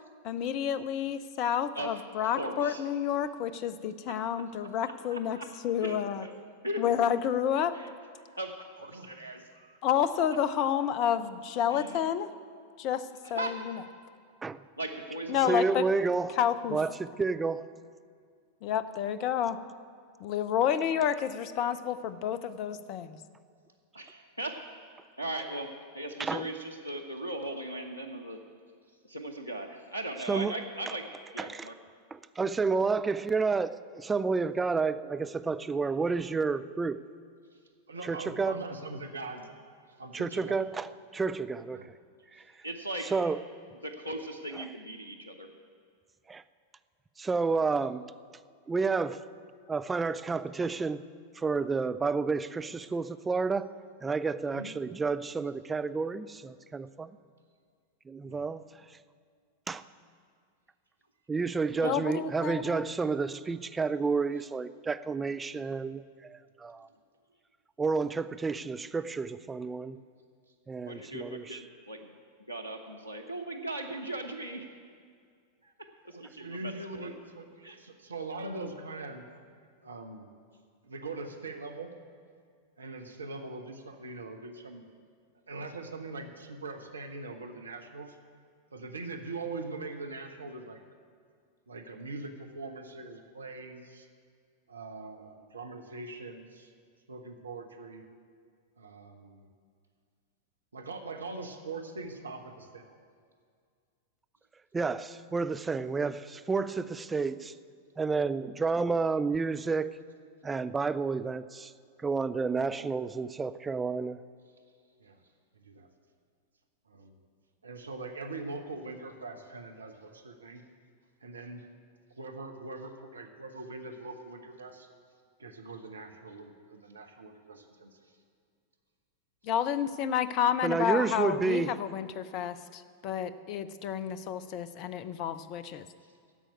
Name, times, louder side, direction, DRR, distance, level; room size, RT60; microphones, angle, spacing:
voice 1, 0.2-5.4 5.6-6.3 6.8-7.7 9.8-12.3 12.8-13.8 15.3-15.8 16.4-16.8 18.6-19.6 20.2-23.2 61.8-62.8 129.4-135.9, left 9 dB, 40° left, 14 dB, 0.6 m, -30 dB
voice 2, 1.7-2.8 4.1-4.3 4.8-5.5 5.8-6.3 6.6-6.8 7.7-7.9 8.2-9.8 11.7-12.0 13.3-13.8 14.8-15.6 23.9-24.7 25.2-28.4 29.0-31.1 31.3-31.7 42.6-43.1 43.8-45.5 61.8-61.9 70.9-72.1 72.5-74.7 75.6-77.1 77.6-77.8, right 1 dB, 85° left, 5 dB, 0.8 m, -38 dB
voice 3, 15.5-16.4 16.7-17.7 26.2-26.5 30.3-30.6 31.4-31.7 32.1-37.1 38.0-38.6 40.1-41.9 42.3-42.4 43.0-43.4 46.3-46.4 47.2-48.1 48.7-49.2 49.7-51.1 51.4-57.2 58.1-58.6 59.7-59.8 61.3-66.9 67.8-70.0 70.7-71.6 104.7-107.5 108.0-110.0 110.4-111.7 112.0-114.2 130.6-131.8, right 4 dB, 15° right, 12 dB, 0.4 m, -30 dB
voice 4, 37.9-39.5 40.0-40.7 41.7-41.9 54.5-54.7 58.2-58.5 70.9-71.0 76.1-79.2 79.8-80.3 80.8-81.9 82.8-84.8 85.5-88.2 88.7-90.8 91.7-94.1 94.7-96.7 97.1-98.0 98.8-99.5 100.7-103.0 115.0-115.2 115.5-115.9 116.9-117.1 117.6-120.6 121.2-121.6 122.2-124.9 125.4-128.0, right 3 dB, 75° right, 6 dB, 1.0 m, -42 dB
11.0 x 7.7 x 9.6 m, 2.1 s
figure-of-eight pair, 90°, 0 cm